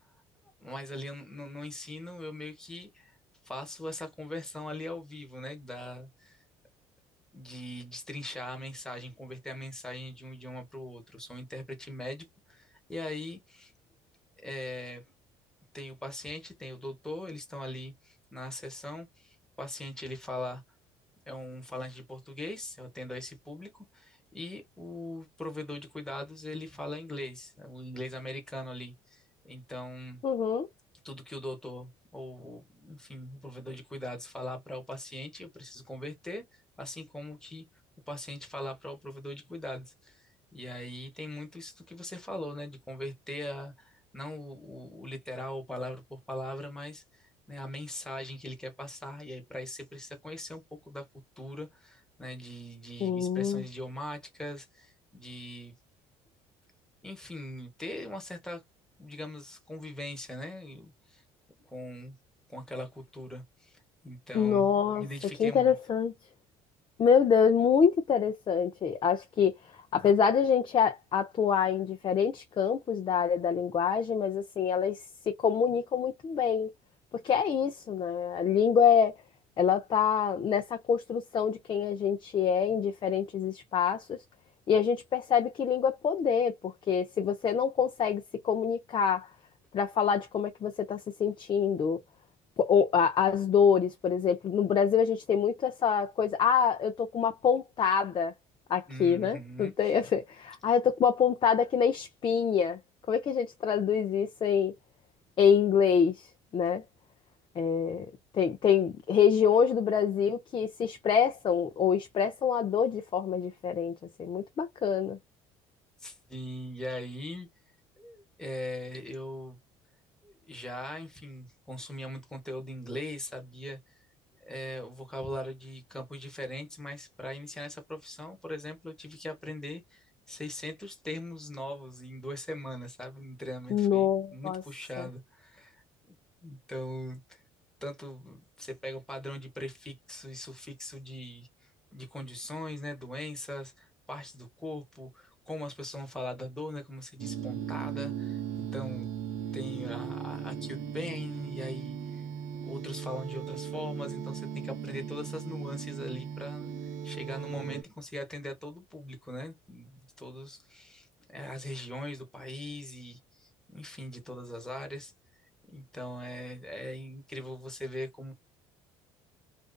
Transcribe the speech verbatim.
Mas ali no, no ensino eu meio que faço essa conversão ali ao vivo, né? Da, de destrinchar a mensagem, converter a mensagem de um idioma para o outro. Eu sou um intérprete médico, e aí é, tem o paciente, tem o doutor, eles estão ali na sessão. O paciente ele fala, é um falante de português, eu atendo a esse público, e o provedor de cuidados ele fala inglês, o inglês americano ali. Então, Uhum. tudo que o doutor ou, enfim, o provedor de cuidados falar para o paciente, eu preciso converter, assim como que o paciente falar para o provedor de cuidados. E aí tem muito isso do que você falou, né, de converter a, não o, o- o literal, palavra por palavra, mas né, a mensagem que ele quer passar. E aí para isso você precisa conhecer um pouco da cultura, né, de, de expressões Sim. idiomáticas, de enfim, ter uma certa, digamos, convivência, né, com, com aquela cultura. Então, me Nossa, que identifiquei muito. interessante. Meu Deus, muito interessante. Acho que, apesar de a gente a- atuar em diferentes campos da área da linguagem, mas assim, elas se comunicam muito bem. Porque é isso, né? A língua é, ela tá nessa construção de quem a gente é em diferentes espaços, e a gente percebe que língua é poder, porque se você não consegue se comunicar para falar de como é que você está se sentindo, o- a- as dores, por exemplo. No Brasil a gente tem muito essa coisa, ah, eu tô com uma pontada aqui, né? Não Uhum. tem assim, ah, eu tô com uma pontada aqui na espinha. Como é que a gente traduz isso em, em inglês, né? Tem, tem regiões do Brasil que se expressam ou expressam a dor de forma diferente, assim, muito bacana. E aí, é, eu já, enfim, consumia muito conteúdo em inglês, sabia, é, o vocabulário de campos diferentes, mas para iniciar nessa profissão, por exemplo, eu tive que aprender seiscentos termos novos em duas semanas, sabe? O treinamento foi muito Nossa. puxado. Então, tanto você pega o padrão de prefixo e sufixo de, de condições, né, doenças, partes do corpo, como as pessoas vão falar da dor, né, como se diz pontada. Então, tem a, a acute pain, e aí outros falam de outras formas, então você tem que aprender todas essas nuances ali para chegar no momento e conseguir atender a todo o público, né, de todas as regiões do país e, enfim, de todas as áreas. Então é, é incrível você ver como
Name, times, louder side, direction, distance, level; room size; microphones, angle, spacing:
voice 1, 0.6-3.2 3.4-6.4 7.3-13.7 14.4-15.0 15.7-20.6 21.3-30.2 31.0-37.6 38.1-51.0 51.4-55.7 57.0-58.6 59.0-61.2 61.7-62.1 62.5-65.7 98.9-99.9 116.0-117.5 118.0-119.6 120.2-123.9 124.5-136.1 136.4-137.4 137.8-149.1 149.5-152.3 152.6-156.7 157.0-165.1 165.7-168.3, left 1 dB, 5° left, 1.1 m, -41 dB
voice 2, 30.2-30.7 53.0-53.6 64.3-65.1 65.4-66.1 67.0-69.5 69.9-75.0 75.3-76.7 77.2-79.1 79.6-84.2 84.7-89.3 89.7-92.0 92.6-98.3 98.7-102.8 103.1-104.7 105.4-106.3 106.5-106.8 107.6-108.1 108.3-113.9 114.2-115.2 133.7-134.6 135.0-135.1, left 7 dB, 40° left, 0.6 m, -26 dB
sound 1, 147.2-157.8, right 8 dB, 70° right, 0.6 m, -37 dB
2.6 x 2.3 x 2.2 m
supercardioid pair, 85°, 13 cm